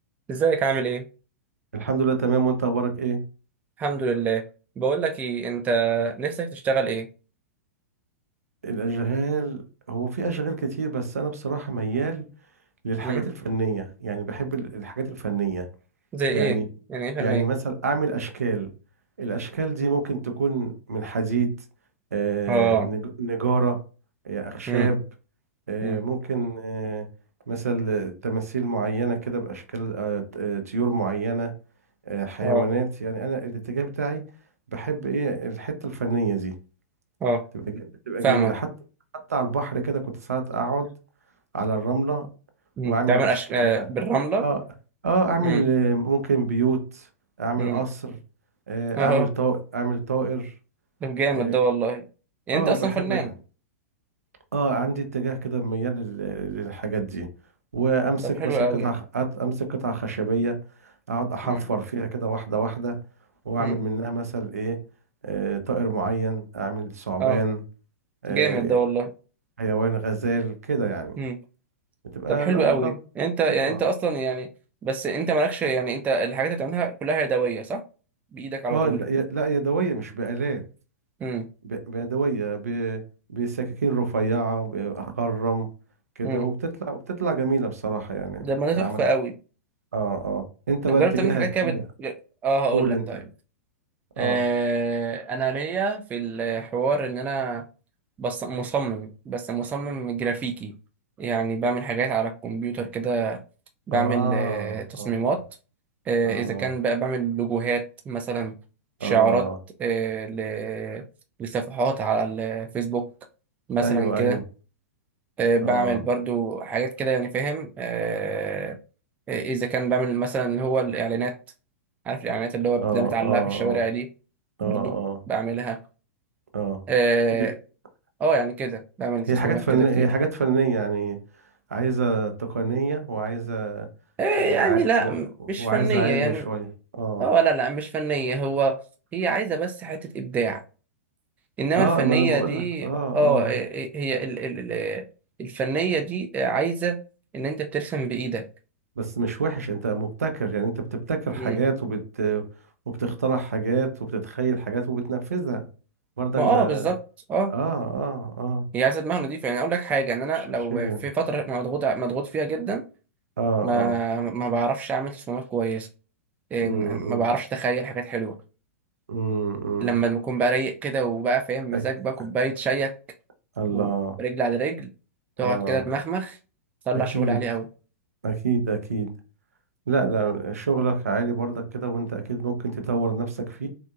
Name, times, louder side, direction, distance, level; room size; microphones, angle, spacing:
voice 1, 0.3-1.1 3.8-4.4 4.8-7.1 13.0-13.2 16.1-16.6 16.9-17.4 22.5-22.9 24.7-24.9 25.8-26.0 32.4-32.6 37.2-37.4 38.2-38.5 42.8-44.5 45.4-45.6 47.6-47.8 49.0-49.3 51.0-52.0 52.5-53.3 58.4-58.9 61.4-61.6 63.6-63.8 67.2-67.4 68.3-69.1 71.2-71.4 72.3-74.5 74.8-77.8 78.3-79.0 81.2-81.5 86.2-86.5 88.4-89.3 90.9-92.1 92.4-93.2 94.2-97.6 98.2-100.7 101.2-103.4 103.9-105.4 106.1-108.5 109.0-109.5 109.8-111.0 111.4-113.1 113.7-114.4 115.4-118.8 119.3-121.3 122.1-124.1 124.6-124.9 125.3-125.8 126.9-127.5 128.2-130.1 134.2-136.4 137.2-138.8 139.1-140.6 141.6-142.9 143.1-145.0 145.4-147.0 147.3-148.4 151.4-151.6 156.4-157.0 157.3-157.5 158.7-162.8 163.6-165.9 166.5-168.3 169.8-172.9 173.7-173.9 174.2-174.9 175.4-176.4 176.9-177.6, right 4 dB, 20° right, 0.4 m, -25 dB
voice 2, 1.7-3.2 8.6-9.6 9.9-12.2 12.8-15.7 16.3-16.7 17.2-18.7 19.2-21.5 22.1-23.8 24.2-25.0 25.7-27.1 27.5-31.5 32.0-34.2 34.7-36.5 37.6-38.7 39.3-40.9 41.5-42.3 42.8-43.3 43.6-43.9 44.4-44.6 45.0-47.1 47.4-48.2 48.7-50.5 51.3-51.5 52.5-53.2 54.5-57.3 57.7-60.6 60.8-63.0 63.4-64.8 65.2-67.6 68.2-68.8 69.6-71.2 72.1-72.9 73.5-73.8 78.7-80.6 81.6-83.0 83.3-85.7 86.2-89.0 89.9-91.8 92.7-93.2 94.2-94.4 103.9-105.4 106.2-106.7 109.0-109.6 113.8-114.4 115.6-116.0 122.8-123.8 124.6-125.2 126.5-126.8 127.4-127.5 129.3-131.2 131.7-133.9 134.4-135.1 135.6-136.7 137.0-137.3 141.7-143.5 149.0-152.4 152.9-155.6 156.2-156.9 157.5-158.6 160.7-161.0 163.4-163.9 166.6-167.2 169.1-170.0 171.7-171.8 173.6-174.2 175.4-175.8 176.9-177.4 178.2-179.1 179.9-183.7, right 4 dB, 75° right, 0.7 m, -26 dB
3.7 x 2.6 x 2.3 m
figure-of-eight pair, 105°, 8 cm